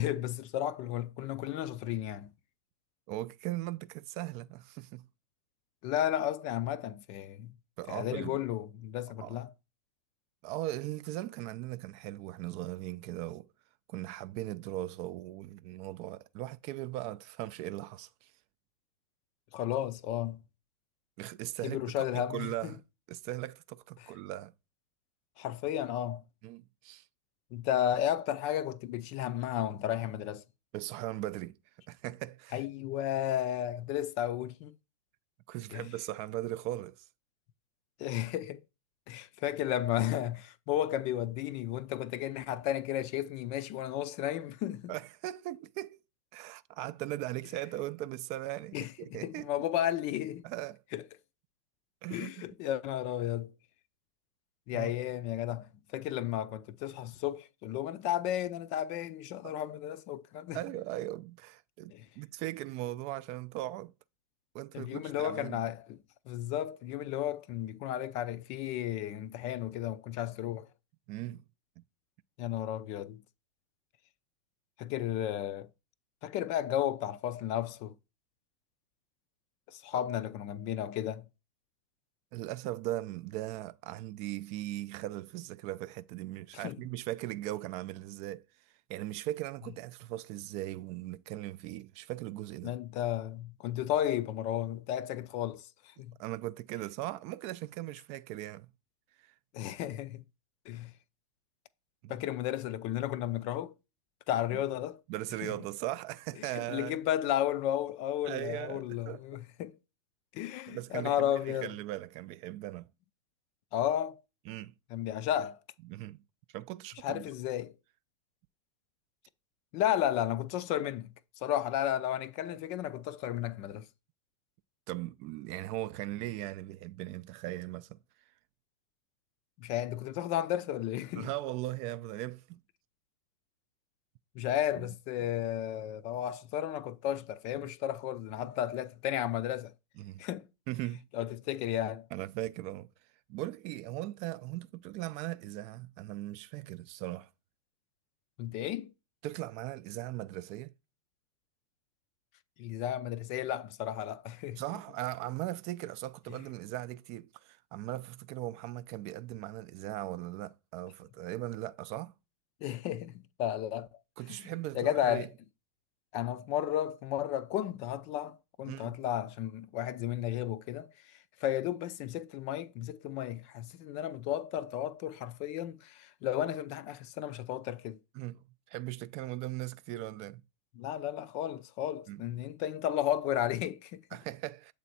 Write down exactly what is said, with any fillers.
بس بصراحة كنا كنا كلنا شاطرين يعني. هو كان المادة كانت سهلة. لا لا، قصدي عامة في في اه في إعدادي ال- كله، المدرسة اه كلها. اه الالتزام كان عندنا كان حلو واحنا صغيرين كده، وكنا حابين الدراسة والموضوع. الواحد كبر بقى متفهمش ايه اللي حصل. خلاص اه. اخ- كبر استهلكت وشال طاقتك الهم. كلها، استهلكت طاقتك كلها. حرفيا اه. مم. انت ايه اكتر حاجة كنت بتشيل همها وانت رايح المدرسة؟ الصحيان بدري. ايوه، كنت لسه اقول. كنتش بحب الصحيان بدري خالص. فاكر لما بابا كان بيوديني وانت كنت جاي الناحية التانية كده شايفني ماشي وانا نص نايم. قعدت انادي عليك ساعتها وانت مش سامعني. ما بابا قال لي. يا نهار ابيض. دي اه ايام يا جدع. فاكر لما كنت بتصحى الصبح تقول لهم انا تعبان انا تعبان مش هقدر اروح المدرسه والكلام ده. ايوه ايوه، بتفيك الموضوع عشان تقعد وانت ما اليوم بتكونش اللي هو كان تعبان. ع- بالظبط اليوم اللي هو كان بيكون عليك علي فيه امتحان وكده وما كنتش عايز تروح. مم. يا نهار ابيض. فاكر فاكر بقى الجو بتاع الفصل نفسه، اصحابنا اللي كانوا جنبينا وكده. للأسف ده ده عندي في خلل في الذاكرة في الحتة دي، مش عارف ليه مش فاكر الجو كان عامل ازاي. يعني مش فاكر أنا كنت قاعد في الفصل ازاي وبنتكلم في ايه، مش فاكر الجزء ما ده. انت كنت طيب يا مروان، كنت قاعد ساكت خالص. أنا كنت كده صح؟ ممكن عشان كده مش فاكر يعني. فاكر المدرس اللي كلنا كنا بنكرهه بتاع الرياضه ده؟ درس الرياضة صح؟ اللي جيب بدله اول ما اول اول اول أيوه. بس يا كان نهار بيحبني، ابيض. خلي بالك كان بيحبنا. اه، امم. كان بيعشقك. أمم. عشان كنت مش شاطر عارف برضه. ازاي. لا لا لا، انا كنت اشطر منك بصراحه. لا لا، لو هنتكلم في كده انا كنت اشطر منك في المدرسه. طب يعني هو كان ليه يعني بيحبني، انت تخيل مثلا. مش عارف انت كنت بتاخد عن درس ولا لا ايه؟ والله يا ابدا يا ابني. مش عارف بس آه، لو على الشطاره انا كنت اشطر، فهي مش شطاره خالص، انا حتى طلعت التاني على المدرسه. أمم. لو تفتكر يعني. انا فاكر اهو. بقول لك ايه، هو انت هو انت كنت بتطلع معانا الاذاعه؟ انا مش فاكر الصراحه. كنت ايه؟ تطلع معانا الاذاعه المدرسيه؟ الاذاعه المدرسيه؟ لا بصراحه لا. صح، انا عمال افتكر اصلا كنت بقدم الاذاعه دي كتير. عمال افتكر هو محمد كان بيقدم معانا الاذاعه ولا لا، أو ف- تقريبا لا صح. لا لا كنتش بتحب يا تطلع جدع ليه؟ يعني. انا في مره في مره كنت هطلع كنت امم. هطلع عشان واحد زميلنا غاب وكده. فيا دوب بس مسكت المايك مسكت المايك حسيت ان انا متوتر توتر حرفيا. لو انا في امتحان اخر السنه مش هتوتر كده. أمم. تحبش تتكلم قدام ناس كتير ولا ايه؟ لا لا لا خالص خالص، أمم. ان انت انت الله اكبر عليك.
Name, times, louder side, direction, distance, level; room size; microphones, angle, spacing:
voice 1, 0.0-2.3 5.8-7.5 7.9-9.5 19.5-20.4 21.6-22.7 25.4-26.2 27.5-30.4 32.5-34.8 35.7-35.9 38.0-38.6 39.1-44.9 48.7-50.4 50.9-51.0 52.1-53.5 54.7-60.6 61.9-62.1 64.7-66.0 66.3-70.7 72.4-73.2 74.8-75.7 76.2-77.9 79.7-81.3 86.5-86.8 92.6-95.7 96.0-96.2 99.5-100.2 100.7-100.9 102.1-103.7 104.3-105.0 105.4-105.6 106.5-109.8 110.3-111.7 113.7-114.2 114.9-115.6 117.0-117.7 119.7-121.1 121.4-123.9 129.6-131.3 134.3-139.7 140.2-140.5 141.1-142.1 148.4-148.9 152.6-154.6 162.6-163.9 164.3-164.4 164.7-165.3 166.1-170.9 171.4-178.0 180.8-184.0, left 11 dB, 40° left, 0.4 m, -33 dB
voice 2, 3.1-5.1 7.8-8.4 9.2-9.4 10.4-13.5 13.9-18.3 21.2-21.8 22.1-22.8 23.1-24.5 26.4-27.0 30.7-31.6 31.9-32.6 35.5-37.0 44.9-46.0 46.3-49.5 50.4-50.8 52.0-52.4 54.7-54.9 59.4-59.6 60.5-63.9 64.5-65.6 71.1-71.4 71.8-71.9 82.3-88.4 88.9-92.7 96.2-98.7 99.2-99.3 102.0-102.1 104.5-104.6 105.1-107.0 108.3-109.2 110.7-112.9 114.5-114.7 115.8-116.2 116.5-117.2 124.9-128.0 131.2-132.6 134.8-134.9 137.6-137.7 140.0-140.2 140.7-141.1 142.1-142.9 143.3-147.3 149.2-150.7 154.6-162.1 164.2-165.3 168.7-169.0 178.1-180.4 182.1-182.2 184.1-184.7, right 15 dB, 40° right, 0.4 m, -39 dB
7.4 x 3.4 x 4.1 m
hypercardioid pair, 110°, 16 cm